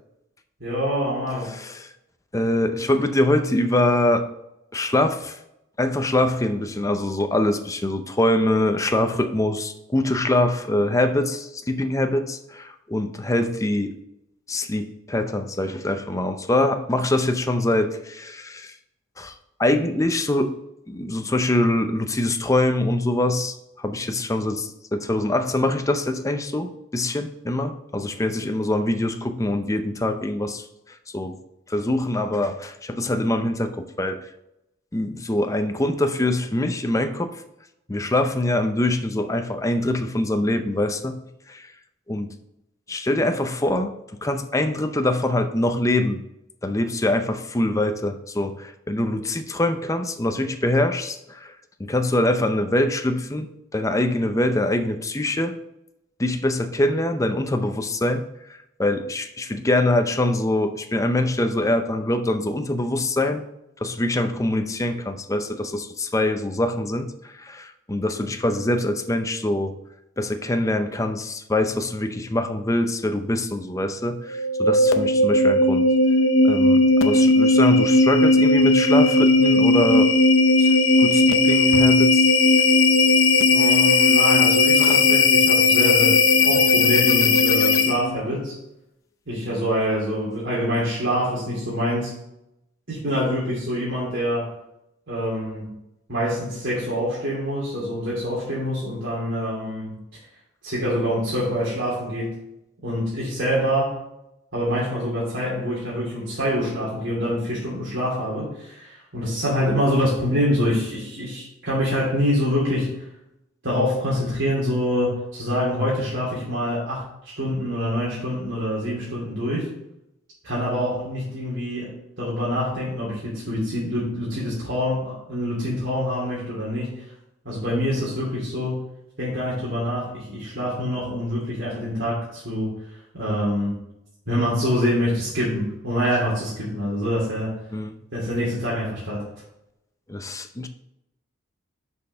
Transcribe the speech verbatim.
Ja, Mann. Äh, ich wollte mit dir heute über Schlaf, einfach Schlaf reden, ein bisschen, also so alles, ein bisschen so Träume, Schlafrhythmus, gute Schlaf, äh, Habits, Sleeping Habits und Healthy Sleep Patterns, sage ich jetzt einfach mal. Und zwar mache ich das jetzt schon seit eigentlich so, so zum Beispiel luzides Träumen und sowas, habe ich jetzt schon seit, seit zwanzig achtzehn mache ich das jetzt eigentlich so, bisschen immer. Also ich bin jetzt nicht immer so an Videos gucken und jeden Tag irgendwas so versuchen, aber ich habe das halt immer im Hinterkopf, weil m, so ein Grund dafür ist für mich in meinem Kopf, wir schlafen ja im Durchschnitt so einfach ein Drittel von unserem Leben, weißt du? Und stell dir einfach vor, du kannst ein Drittel davon halt noch leben. Dann lebst du ja einfach full weiter. So, wenn du luzid träumen kannst und das wirklich beherrschst, dann kannst du halt einfach in eine Welt schlüpfen, deine eigene Welt, deine eigene Psyche, dich besser kennenlernen, dein Unterbewusstsein. Weil ich, ich würde gerne halt schon so, ich bin ein Mensch, der so eher dran glaubt, an so Unterbewusstsein, dass du wirklich damit kommunizieren kannst, weißt du, dass das so zwei so Sachen sind und dass du dich quasi selbst als Mensch so besser kennenlernen kannst, weißt, was du wirklich machen willst, wer du bist und so, weißt du. So, das ist für mich zum Beispiel ein Grund. Ähm, aber s- würdest du sagen, du struggles irgendwie mit Schlafrhythmen oder Good Sleeping Habits? Ähm, nein, also ich tatsächlich habe sehr, sehr oft Probleme mit äh, Schlafhabits. Ich, also, also allgemein Schlaf ist nicht so meins. Ich bin halt wirklich so jemand, der ähm, meistens sechs Uhr aufstehen muss, also um sechs Uhr aufstehen muss und dann ähm, circa sogar um zwölf Uhr erst schlafen geht. Und ich selber habe manchmal sogar Zeiten, wo ich dann wirklich um zwei Uhr schlafen gehe und dann vier Stunden Schlaf habe. Und das ist dann halt immer so das Problem. So, ich, ich, ich kann mich halt nie so wirklich darauf konzentrieren, so zu sagen, heute schlafe ich mal acht Stunden oder neun Stunden oder sieben Stunden durch, kann aber auch nicht irgendwie darüber nachdenken, ob ich jetzt luzid, lu- luzides Traum, einen luziden Traum haben möchte oder nicht. Also bei mir ist das wirklich so, ich denke gar nicht drüber nach, ich, ich schlafe nur noch, um wirklich einfach den Tag zu, ähm, wenn man es so sehen möchte, skippen, um einfach zu skippen, also so, dass er, Hm. dass der nächste Tag einfach startet. Das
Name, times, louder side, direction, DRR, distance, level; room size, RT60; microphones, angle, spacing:
voice 1, 0.6-1.6 83.5-88.6 89.3-92.1 92.9-94.5 95.1-95.7 96.1-99.9 100.6-102.4 102.8-104.0 104.5-112.9 113.6-117.0 117.4-119.7 120.4-127.0 127.4-128.8 129.2-132.7 133.1-133.8 134.3-137.5 138.1-139.2, equal, 60° right, -7 dB, 2.8 m, -25 dB
voice 2, 1.5-1.9 2.3-4.3 4.7-5.4 5.8-14.0 14.5-18.8 19.2-19.3 19.6-20.5 20.9-30.7 31.1-31.4 31.7-34.2 34.9-37.4 37.9-41.1 41.5-41.7 42.1-42.3 42.9-43.9 44.2-46.2 46.6-51.5 51.8-55.6 56.2-63.4 63.8-69.7 70.2-75.8 76.4-80.1 80.6-82.3 84.8-85.0 137.7-138.0 140.1-140.7, left 1 dB, 15° left, 7 dB, 0.5 m, -24 dB
sound 1, 74.2-88.2, left 2 dB, 75° left, 0.7 m, -17 dB
6.4 x 5.4 x 5.6 m, 0.85 s
head